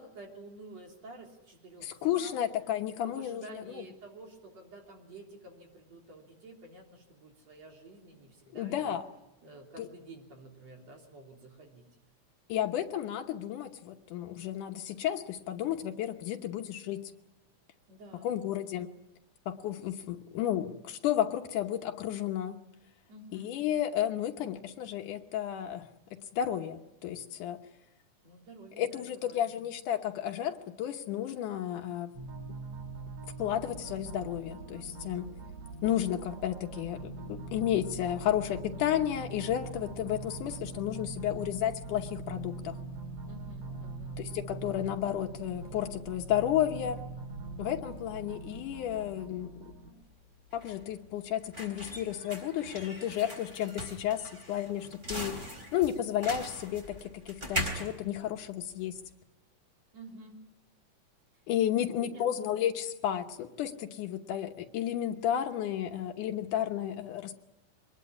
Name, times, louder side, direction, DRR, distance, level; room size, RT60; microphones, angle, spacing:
voice 1, 0.0-2.4 2.9-9.0 9.4-11.9 17.9-18.3 23.1-23.5 28.2-29.6 43.3-44.2 59.9-60.4 61.8-62.6, right 2 dB, 55° right, 1 dB, 4.6 m, -50 dB
voice 2, 1.8-3.8 8.5-9.0 9.8-9.9 12.5-17.0 18.2-18.9 19.5-22.6 23.3-25.9 26.3-27.6 28.8-32.1 33.4-35.3 35.8-42.8 44.2-47.0 47.6-49.7 50.5-55.3 55.7-59.0 61.5-67.3, left 11 dB, 85° left, 3 dB, 2.6 m, -32 dB
sound 1, 32.1-49.9, right 3 dB, 75° right, 3.9 m, -42 dB
sound 2, 50.0-59.1, equal, 15° right, 3.9 m, -40 dB
24.5 x 20.0 x 9.6 m, 0.95 s
omnidirectional pair, 3.5 m